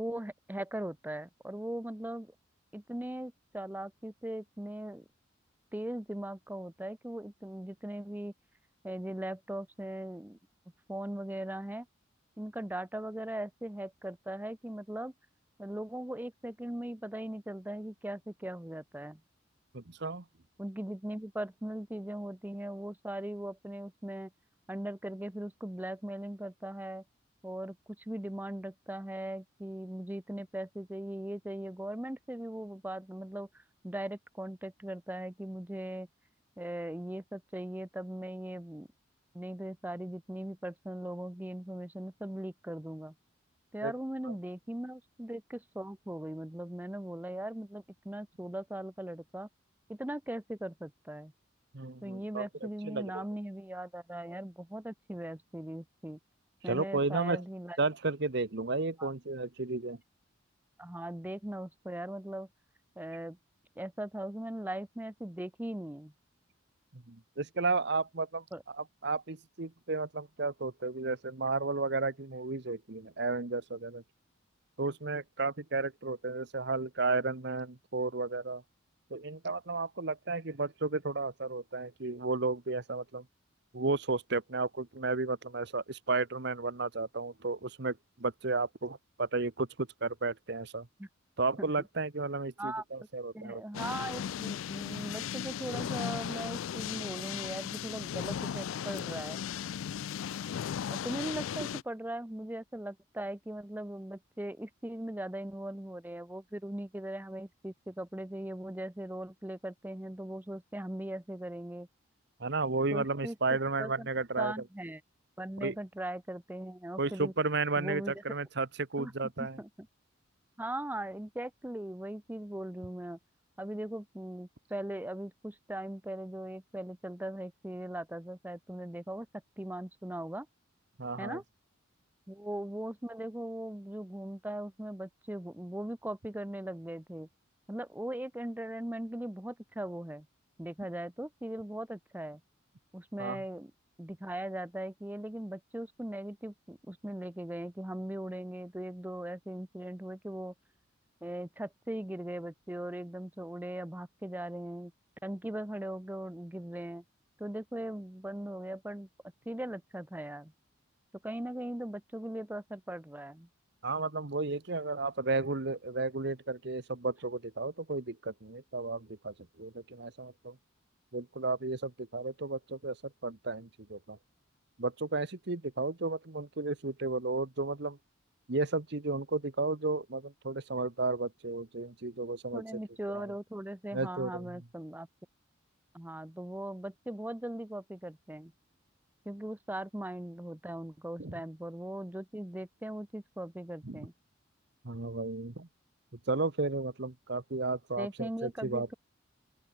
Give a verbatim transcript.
वो है, हैकर होता है, और वो मतलब इतने चालाकी से, इतने तेज दिमाग का होता है कि वो इतने, जितने भी ए, जो लैपटॉप्स हैं, फोन वगैरह हैं, इनका डाटा वगैरह ऐसे हैक करता है कि मतलब लोगों को एक सेकंड में ही पता ही नहीं चलता है कि क्या से क्या हो जाता है। अच्छा। उनकी जितनी भी पर्सनल चीजें होती हैं वो सारी वो अपने उसमें अंडर करके फिर उसको ब्लैकमेलिंग करता है, और कुछ भी डिमांड रखता है कि मुझे इतने पैसे चाहिए, ये चाहिए। गवर्नमेंट से भी वो बात मतलब डायरेक्ट कांटेक्ट करता है कि मुझे अ, ये सब चाहिए, तब मैं ये, नहीं तो ये सारी जितनी भी पर्सनल लोगों की इंफॉर्मेशन है सब लीक कर दूंगा। तो यार वो मैंने देखी, मैं उसको देख के शॉक हो गई। मतलब मैंने बोला यार, मतलब इतना चौदह साल का लड़का इतना कैसे कर सकता है। तो हम्म, ये वेब काफी सीरीज, अच्छी मुझे लग नाम रही है। नहीं अभी याद आ रहा है यार, बहुत अच्छी वेब सीरीज थी। चलो मैंने कोई ना, मैं शायद ही लाइक, सर्च करके देख लूंगा ये कौन सी वेब सीरीज है। हाँ देखना उसको यार, मतलब अ, ऐसा था कि मैंने लाइफ में ऐसी देखी ही नहीं है। हम्म। इसके अलावा आप मतलब पर आप आप इस चीज पे मतलब क्या सोचते हो कि जैसे मार्वल वगैरह की मूवीज होती है, एवेंजर्स वगैरह, तो उसमें काफी कैरेक्टर होते हैं जैसे हल्क, आयरन मैन, थोर वगैरह। तो इनका मतलब आपको लगता है कि बच्चों पे थोड़ा असर होता है कि वो लोग भी ऐसा मतलब वो सोचते हैं अपने आप को कि मैं भी मतलब ऐसा स्पाइडरमैन बनना चाहता हूँ, तो उसमें बच्चे आपको पता ही है कुछ कुछ कर बैठते हैं ऐसा। तो आपको लगता है कि मतलब इस चीज हाँ का असर बच्चे, होता है बच्चों हाँ इस बच्चे पे थोड़ा सा, मैं इस चीज में बोलूंगी यार कि थोड़ा गलत इफेक्ट पड़ रहा है। और तुम्हें नहीं लगता कि पड़ रहा है? मुझे ऐसा लगता है कि मतलब बच्चे इस चीज में ज्यादा इन्वॉल्व हो रहे हैं, वो फिर उन्हीं की तरह हमें इस चीज के कपड़े चाहिए, वो जैसे रोल प्ले करते हैं तो वो सोचते हैं हम भी ऐसे करेंगे। पे, है ना? वो भी तो इस मतलब चीज से स्पाइडरमैन थोड़ा सा बनने का ट्राई नुकसान करते हैं। है, बनने कोई का ट्राई करते हैं और कोई फिर सुपरमैन बनने वो के भी चक्कर में छत से कूद जाता है। जैसे हाँ एग्जैक्टली exactly, वही चीज बोल रही हूँ मैं। अभी देखो हम्म, पहले, अभी कुछ टाइम पहले जो एक पहले चलता था, एक सीरियल आता था, शायद तुमने देखा होगा, शक्तिमान सुना होगा, हाँ है हाँ। ना? वो वो उसमें देखो, वो जो घूमता है उसमें बच्चे घू- वो भी कॉपी करने लग गए थे। मतलब वो एक एंटरटेनमेंट के लिए बहुत अच्छा वो है, देखा जाए तो सीरियल बहुत अच्छा है। हाँ उसमें दिखाया जाता है कि ये, लेकिन बच्चे उसको नेगेटिव उसमें लेके गए हैं कि हम भी उड़ेंगे। तो एक दो ऐसे इंसिडेंट हुए कि वो ए, छत से ही गिर गए बच्चे, और एकदम से उड़े या भाग के जा रहे हैं, टंकी पर खड़े होके उड़- गिर रहे हैं। तो देखो ये बंद हो गया, पर सीरियल अच्छा था यार। तो कहीं ना कहीं तो बच्चों के लिए तो असर पड़ रहा है। हाँ, मतलब वही है कि अगर आप रेगुल रेगुलेट करके ये सब बच्चों को दिखाओ तो कोई दिक्कत नहीं है, तब आप दिखा सकते हो। लेकिन ऐसा मतलब बिल्कुल आप ये सब दिखा रहे हो तो बच्चों पे असर पड़ता है इन चीजों का। बच्चों को ऐसी चीज दिखाओ जो मतलब उनके लिए सूटेबल हो, और जो मतलब ये सब चीजें उनको दिखाओ जो मतलब थोड़े समझदार बच्चे हो, जो इन चीजों को समझ थोड़े सके क्या मैच्योर है। हो थोड़े से, हाँ मैच्योर हाँ मैं हो। सम आपके, हाँ तो वो बच्चे बहुत जल्दी कॉपी करते हैं, क्योंकि वो शार्प माइंड होता है उनका उस टाइम पर, वो जो चीज देखते हैं वो चीज कॉपी करते हैं। हाँ भाई। तो चलो फिर मतलब काफी आज तो आपसे अच्छी देखेंगे अच्छी कभी बात तो।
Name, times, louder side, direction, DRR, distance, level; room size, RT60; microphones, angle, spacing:
voice 1, 0.0-2.3 2.7-5.0 5.7-8.3 8.8-10.4 10.9-11.9 12.4-15.1 15.6-19.2 20.6-24.3 24.7-27.0 27.4-36.1 36.6-38.9 39.3-43.1 43.7-49.5 49.9-51.3 52.0-56.2 56.6-57.8 59.0-59.1 60.8-62.5 63.0-63.4 63.8-66.1 68.5-68.6 91.0-91.1 92.6-92.8 93.3-99.4 100.9-111.9 112.9-113.4 113.8-114.1 114.4-115.0 115.4-117.3 117.8-118.1 119.0-119.1 119.4-119.9 120.6-123.2 123.6-129.3 129.6-130.5 131.2-131.4 132.3-137.3 137.7-140.3 140.6-142.4 142.9-143.7 144.0-150.5 151.2-154.9 155.2-157.0 157.4-159.1 159.5-160.5 161.2-163.5 182.5-185.1 185.9-188.5 189.3-194.1 198.0-198.9, right 1 dB, 10° right, 0.7 m, -39 dB
voice 2, 19.7-20.2 43.8-43.9 51.7-52.5 52.8-53.2 56.6-57.4 57.8-60.0 66.9-68.4 68.8-74.0 74.8-78.6 79.1-83.2 83.7-90.9 91.4-93.6 112.4-114.5 115.6-115.7 117.0-119.6 131.0-131.4 143.2-143.4 163.8-170.6 171.1-174.2 174.8-178.0 178.5-182.6 183.1-183.3 183.9-184.5 191.2-191.3 193.8-194.0 194.8-195.7 196.3-198.9, right 3 dB, 55° right, 1.2 m, -33 dB
sound 1, 93.7-101.8, left 9 dB, 80° left, 0.3 m, -36 dB
open air
head